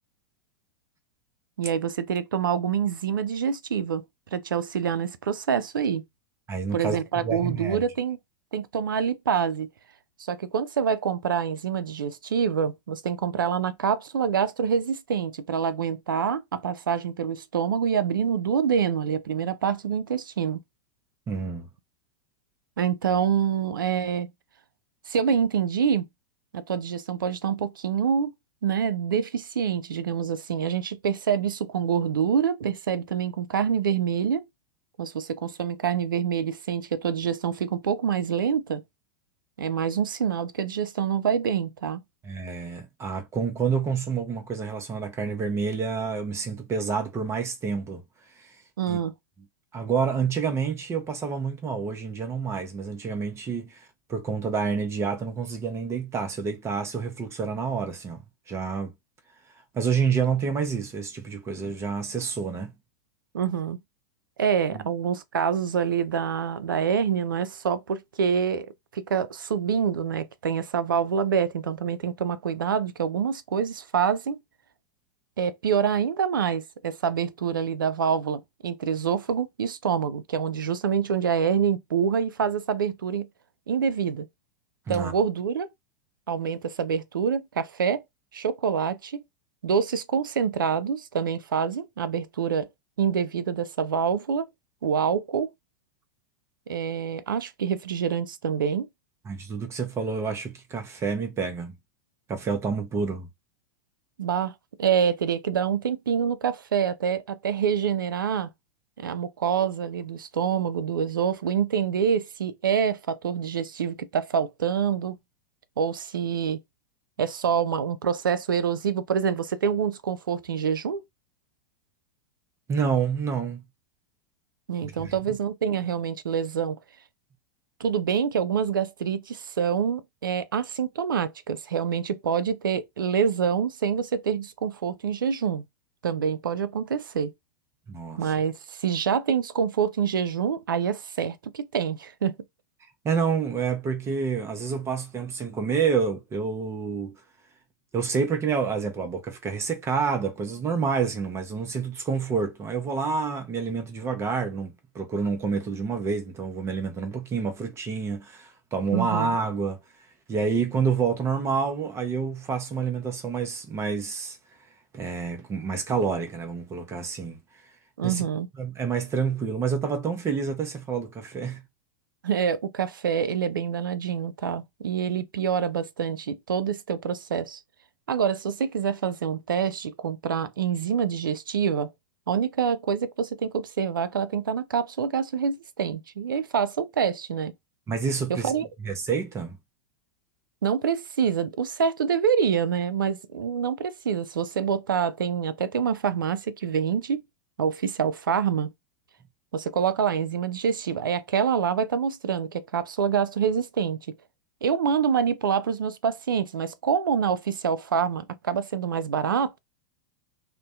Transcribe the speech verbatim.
E aí você teria que tomar alguma enzima digestiva para te auxiliar nesse processo aí. Aí, no Por caso, exemplo, a é gordura remédio. tem, tem que tomar a lipase. Só que quando você vai comprar a enzima digestiva, você tem que comprar ela na cápsula gastroresistente, para ela aguentar a passagem pelo estômago e abrir no duodeno, ali, a primeira parte do intestino. Hum. Então, é, se eu bem entendi, a tua digestão pode estar um pouquinho, né, deficiente, digamos assim. A gente percebe isso com gordura, percebe também com carne vermelha. Então, se você consome carne vermelha e sente que a tua digestão fica um pouco mais lenta, é mais um sinal de que a digestão não vai bem, tá? É, a, com- quando eu consumo alguma coisa relacionada à carne vermelha, eu me sinto pesado por mais tempo. E Hum, agora, antigamente eu passava muito mal, hoje em dia não mais, mas antigamente, por conta da hernia de hiato, eu não conseguia nem deitar. Se eu deitasse, o refluxo era na hora, assim, ó. Já. Mas hoje em dia eu não tenho mais isso, esse tipo de coisa já cessou, né? uhum. É, alguns casos ali da, da hérnia não é só porque fica subindo, né, que tem essa válvula aberta. Então também tem que tomar cuidado de que algumas coisas fazem é, piorar ainda mais essa abertura ali da válvula entre esôfago e estômago, que é onde justamente onde a hérnia empurra e faz essa abertura in- indevida. Então, Ah, gordura aumenta essa abertura, café, chocolate, doces concentrados também fazem a abertura indevida dessa válvula, o álcool, é, acho que refrigerantes também. de tudo que você falou, eu acho que café me pega. Café eu tomo puro. Bah, é, teria que dar um tempinho no café até, até regenerar é, a mucosa ali do estômago, do esôfago, entender se é fator digestivo que está faltando ou se é só uma- um processo erosivo. Por exemplo, você tem algum desconforto em jejum? Não, não. Então, talvez não tenha realmente lesão. Tudo bem que algumas gastrites são é, assintomáticas. Realmente pode ter lesão sem você ter desconforto em jejum. Também pode acontecer. Nossa. Mas se já tem desconforto em jejum, aí é certo que tem. É, não, é porque às vezes eu passo tempo sem comer, eu, eu, eu sei porque, minha, por exemplo, a boca fica ressecada, coisas normais, assim, não- mas eu não sinto desconforto. Aí eu vou lá, me alimento devagar, não, procuro não comer tudo de uma vez, então eu vou me alimentando um pouquinho, uma frutinha, tomo uma Uhum. água, e aí quando eu volto ao normal, aí eu faço uma alimentação mais, mais, é, com- mais calórica, né, vamos colocar assim. Nesse Uhum. ponto é mais tranquilo, mas eu tava tão feliz até você falar do café. É, o café, ele é bem danadinho, tá? E ele piora bastante todo esse teu processo. Agora, se você quiser fazer um teste, comprar enzima digestiva, a única coisa que você tem que observar é que ela tem que estar na cápsula gastroresistente. E aí faça o teste, né? Mas isso Eu precisa faria, de receita? não precisa, o certo deveria, né? Mas não precisa. Se você botar, tem até tem uma farmácia que vende, a Oficial Farma. Você coloca lá, enzima digestiva. Aí aquela lá vai estar mostrando que é cápsula gastroresistente. Eu mando manipular para os meus pacientes, mas como na Oficial Pharma acaba sendo mais barato,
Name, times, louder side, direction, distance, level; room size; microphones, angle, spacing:
voice 1, 1.6-4.0 4.3-6.0 6.7-8.2 8.5-9.7 10.3-20.6 22.8-24.3 25.1-26.1 26.5-28.3 28.6-34.5 35.0-38.8 39.6-42.0 48.8-49.1 63.3-63.8 64.4-74.4 75.4-83.3 83.7-84.3 84.9-85.7 86.3-88.0 88.3-89.2 89.6-92.7 93.0-94.5 94.8-95.5 96.7-98.9 104.2-104.5 104.8-108.5 109.0-115.2 115.8-116.6 117.2-121.0 124.7-126.8 127.8-135.6 136.0-137.3 138.2-142.3 158.9-159.4 168.0-168.5 172.2-177.6 178.1-181.9 182.3-187.5 188.3-188.7 190.6-197.2 197.6-198.7 199.5-204.2 204.6-209.6, right 7 dB, 85° right, 0.4 m, -26 dB
voice 2, 6.5-7.8 21.3-21.7 42.2-48.0 48.4-48.6 48.9-49.0 49.7-58.2 58.5-58.9 59.7-62.7 64.7-64.8 84.9-85.1 99.3-101.8 102.3-103.3 122.7-123.6 124.8-125.4 137.9-138.3 143.0-147.2 147.9-159.8 160.3-164.4 164.9-167.4 168.0-168.2 168.6-171.6 187.9-188.5 188.8-189.6, right 5 dB, 25° right, 0.6 m, -28 dB
2.6 x 2.1 x 2.2 m
hypercardioid pair, 100°, 11 cm